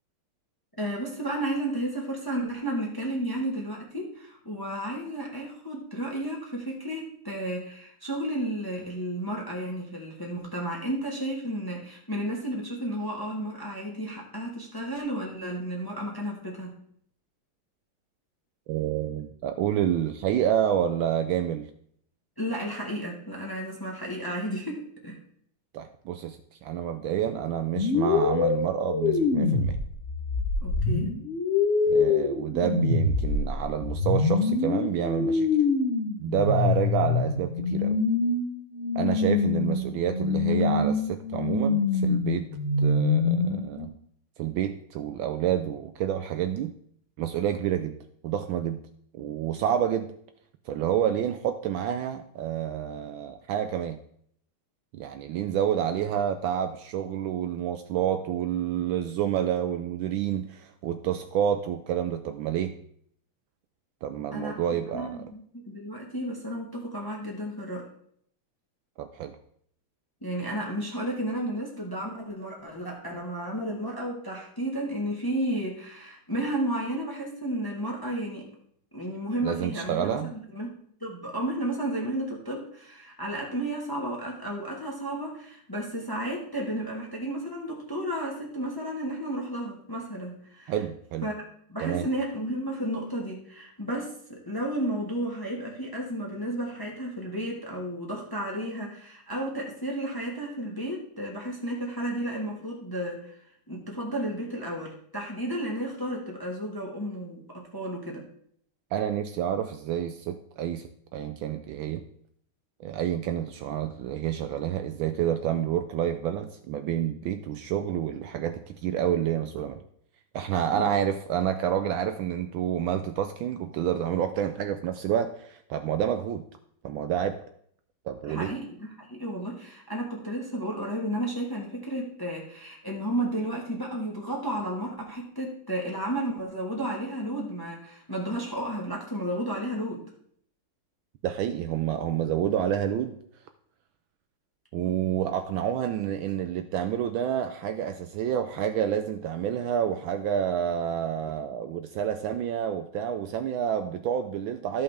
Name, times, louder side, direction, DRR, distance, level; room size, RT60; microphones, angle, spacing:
voice 1, 0.8-16.8 22.4-25.2 30.6-31.1 64.3-67.9 70.2-78.5 78.9-80.7 81.0-90.7 91.2-91.4 91.7-103.4 103.7-108.2 120.7-120.9 128.3-140.0 144.8-145.3, right 1 dB, 15° left, -2 dB, 1.1 m, -32 dB
voice 2, 18.7-21.7 25.7-29.8 31.9-35.5 36.2-38.0 38.9-42.5 42.8-43.9 44.4-46.7 47.2-48.0 48.2-48.8 49.2-50.1 50.7-54.0 54.9-62.7 64.0-65.2 69.0-69.4 79.4-80.3 90.7-91.3 91.8-92.1 108.9-112.0 112.8-119.8 120.3-126.4 126.8-127.4 128.1-128.5 141.2-143.2 144.7-154.8, right 10 dB, 75° right, 8 dB, 1.2 m, -28 dB
sound 1, 27.7-43.9, left 4 dB, 50° left, 0.8 m, -25 dB
13.0 x 5.5 x 3.4 m, 0.64 s
omnidirectional pair, 2.4 m